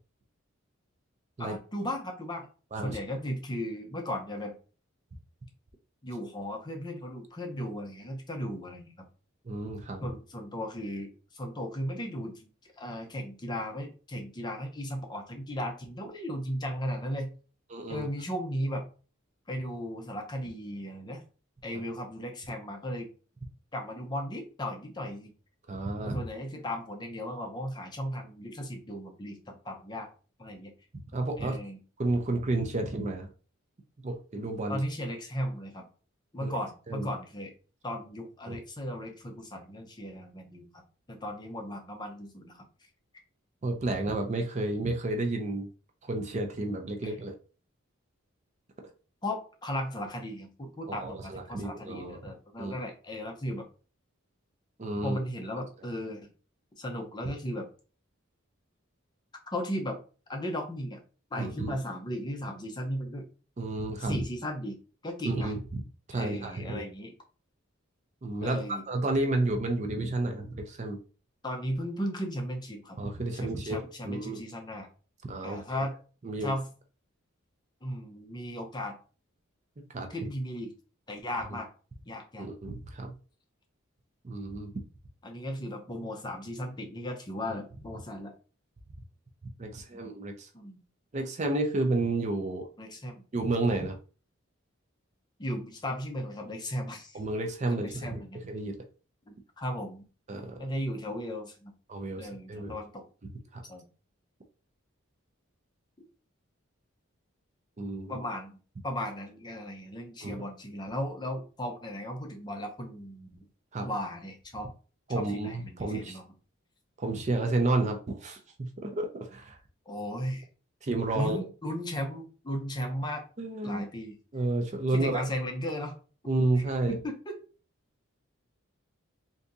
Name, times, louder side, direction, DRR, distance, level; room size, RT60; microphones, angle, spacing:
voice 1, 1.4-2.5 2.8-4.5 6.0-9.1 10.0-17.3 17.9-18.8 19.5-21.2 21.6-23.1 23.7-25.3 26.0-30.1 30.4-30.7 31.4-31.8 34.7-35.9 36.3-37.5 37.8-40.8 41.1-42.6 47.0-47.2 49.2-53.7 55.0-56.3 56.7-57.7 59.5-60.0 60.3-61.0 61.3-63.3 64.0-64.8 65.0-65.5 66.1-67.2 68.4-68.8 71.4-73.0 73.3-74.9 75.4-75.9 76.4-76.7 77.8-79.0 80.1-80.7 81.1-81.7 82.1-82.5 85.2-88.3 90.5-90.8 92.8-93.2 95.4-97.2 97.6-98.4 99.3-100.0 100.6-101.7 102.2-103.0 103.7-103.8 108.1-108.6 108.8-113.5 113.8-114.7 115.1-116.2 119.9-120.5 121.1-123.2 123.6-124.2 124.9-126.0 126.6-127.4, equal, 20° left, 3 dB, 0.5 m, -36 dB
voice 2, 9.5-10.0 17.7-18.1 25.7-26.2 31.1-31.6 32.0-33.3 34.0-34.8 36.4-36.6 36.9-37.1 38.5-38.6 43.6-45.7 46.0-47.3 50.9-52.2 52.6-52.8 54.8-55.2 57.2-57.3 61.4-61.7 63.6-64.2 65.2-65.6 66.1-66.9 68.2-71.0 73.0-74.4 75.3-75.6 76.2-76.5 79.9-80.1 82.4-83.1 84.2-84.7 89.6-90.5 91.1-92.7 93.3-94.0 97.1-98.8 100.3-100.6 101.9-102.7 103.5-103.6 107.8-108.2 110.2-110.4 113.7-113.9 115.1-116.1 117.0-119.6 120.8-121.4 123.4-123.8 124.3-125.2 126.3-127.0, right 2 dB, 35° right, 4 dB, 0.4 m, -31 dB
3.4 x 2.7 x 2.6 m, 0.36 s
head